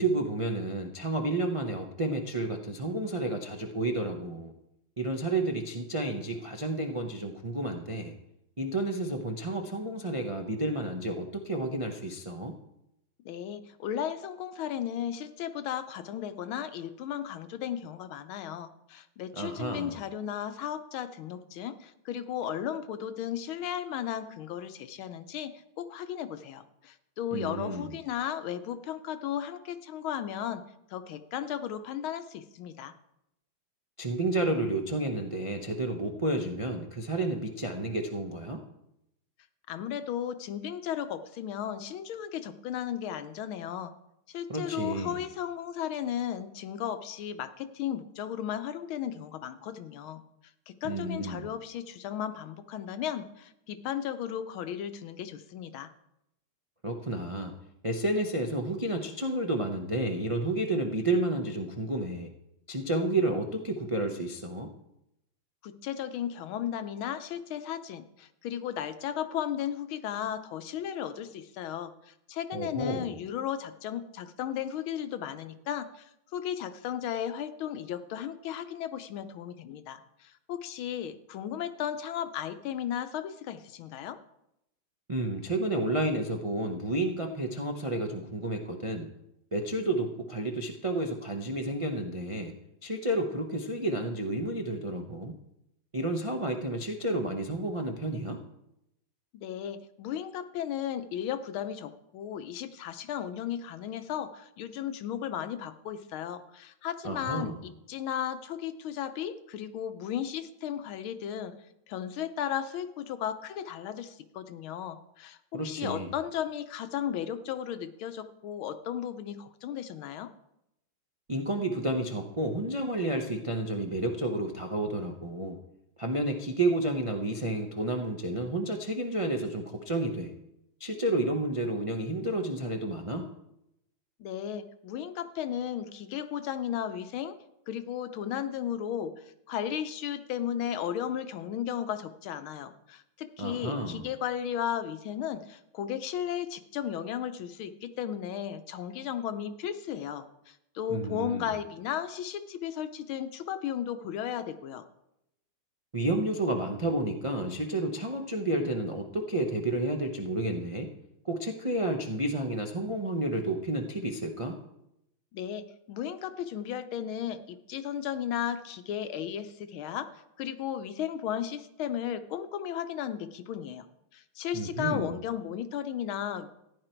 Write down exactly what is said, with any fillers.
유튜브 보면은 창업 일 년 만에 억대 매출 같은 성공 사례가 자주 보이더라고. 이런 사례들이 진짜인지 과장된 건지 좀 궁금한데, 인터넷에서 본 창업 성공 사례가 믿을 만한지 어떻게 확인할 수 있어? 네, 온라인 성공 사례는 실제보다 과장되거나 일부만 강조된 경우가 많아요. 매출 증빙 아하, 자료나 사업자 등록증, 그리고 언론 보도 등 신뢰할 만한 근거를 제시하는지 꼭 확인해 보세요. 또 여러 음, 후기나 외부 평가도 함께 참고하면 더 객관적으로 판단할 수 있습니다. 증빙 자료를 요청했는데 제대로 못 보여주면 그 사례는 믿지 않는 게 좋은 거야? 아무래도 증빙 자료가 없으면 신중하게 접근하는 게 안전해요. 실제로 허위 그렇지. 성공 사례는 증거 없이 마케팅 목적으로만 활용되는 경우가 많거든요. 객관적인 자료 음, 없이 주장만 반복한다면 비판적으로 거리를 두는 게 좋습니다. 그렇구나. 에스엔에스에서 후기나 추천글도 많은데, 이런 후기들은 믿을 만한지 좀 궁금해. 진짜 후기를 어떻게 구별할 수 있어? 구체적인 경험담이나 실제 사진, 그리고 날짜가 포함된 후기가 더 신뢰를 얻을 수 있어요. 최근에는 오호. 유료로 작정, 작성된 후기들도 많으니까 후기 작성자의 활동 이력도 함께 확인해 보시면 도움이 됩니다. 혹시 궁금했던 창업 아이템이나 서비스가 있으신가요? 음, 최근에 온라인에서 본 무인 카페 창업 사례가 좀 궁금했거든. 매출도 높고 관리도 쉽다고 해서 관심이 생겼는데, 실제로 그렇게 수익이 나는지 의문이 들더라고. 이런 사업 아이템은 실제로 많이 성공하는 편이야? 네, 무인 카페는 인력 부담이 적고 이십사 시간 운영이 가능해서 요즘 주목을 많이 받고 있어요. 하지만 아하, 입지나 초기 투자비, 그리고 무인 시스템 관리 등 변수에 따라 수익 구조가 크게 달라질 수 있거든요. 혹시 그렇지. 어떤 점이 가장 매력적으로 느껴졌고 어떤 부분이 걱정되셨나요? 인건비 부담이 적고 혼자 관리할 수 있다는 점이 매력적으로 다가오더라고. 반면에 기계 고장이나 위생, 도난 문제는 혼자 책임져야 돼서 좀 걱정이 돼. 실제로 이런 문제로 운영이 힘들어진 사례도 많아? 네, 무인 카페는 기계 고장이나 위생, 그리고 도난 등으로 관리 이슈 때문에 어려움을 겪는 경우가 적지 않아요. 특히 아하. 기계 관리와 위생은 고객 신뢰에 직접 영향을 줄 수 있기 때문에 정기 점검이 필수예요. 또 보험 음. 가입이나 씨씨티비 설치 등 추가 비용도 고려해야 되고요. 위험 요소가 많다 보니까 실제로 창업 준비할 때는 어떻게 대비를 해야 될지 모르겠네. 꼭 체크해야 할 준비 사항이나 성공 확률을 높이는 팁이 있을까? 네, 무인 카페 준비할 때는 입지 선정이나 기계 에이에스 계약, 그리고 위생 보안 시스템을 꼼꼼히 확인하는 게 기본이에요. 실시간 음흠. 원격 모니터링이나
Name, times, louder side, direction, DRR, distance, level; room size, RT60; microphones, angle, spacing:
voice 1, 0.0-4.5 5.0-8.1 8.6-12.6 19.3-20.0 27.3-28.0 34.0-38.6 44.5-45.2 50.8-51.5 56.8-57.5 57.8-62.3 62.7-64.7 72.5-73.1 85.1-89.1 89.5-92.6 92.8-95.3 95.9-98.4 107.0-107.6 115.5-116.1 121.3-125.6 126.0-130.3 130.8-133.3 143.4-144.1 150.9-151.5 155.9-160.9 161.2-164.6 174.5-175.1, right 2 dB, 50° right, 3 dB, 0.4 m, -31 dB
voice 2, 13.2-25.5 25.8-30.6 30.9-32.9 39.7-43.9 44.3-50.2 50.7-55.9 65.6-84.2 99.3-111.5 111.9-120.3 134.2-137.3 137.7-139.1 139.5-154.8 165.3-170.1 170.4-173.9 174.1-176.5, left 10 dB, 80° left, 11 dB, 1.6 m, -35 dB
15.0 x 10.5 x 4.5 m, 0.84 s
omnidirectional pair, 2.3 m